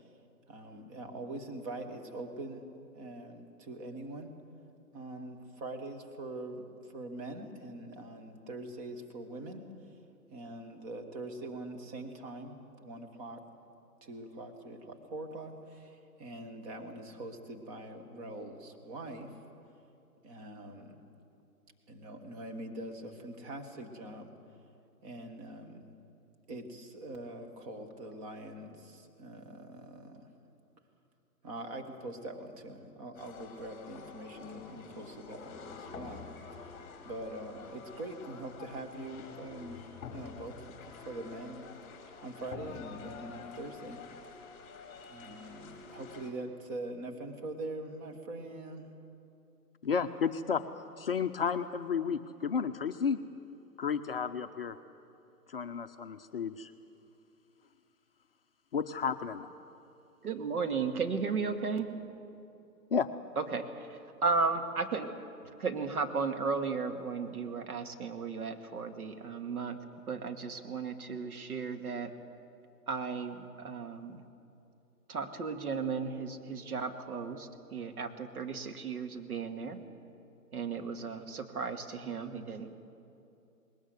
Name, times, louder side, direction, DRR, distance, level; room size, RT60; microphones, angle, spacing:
voice 1, 0.5-2.6 2.9-4.3 4.9-9.6 10.3-13.4 14.0-19.3 20.2-21.0 21.9-24.3 25.0-25.8 26.5-30.3 31.4-36.2 36.6-36.7 37.0-41.7 42.2-44.0 45.1-48.9, right 2 dB, 25° right, 5 dB, 1.8 m, -43 dB
sound 1, 33.1-46.3, left 5 dB, 25° left, 2.7 m, -48 dB
voice 2, 49.8-50.6 51.0-53.2 53.8-54.8 55.5-56.7 58.7-59.5 62.9-63.1, left 6 dB, 40° left, 8 dB, 0.6 m, -32 dB
voice 3, 60.2-61.9 63.4-65.1 65.6-69.8 70.1-72.1 72.9-74.2 75.1-79.8 80.5-82.8, right 4 dB, 65° right, 6 dB, 2.0 m, -35 dB
20.0 x 19.5 x 8.0 m, 2.7 s
figure-of-eight pair, 145°, 47 cm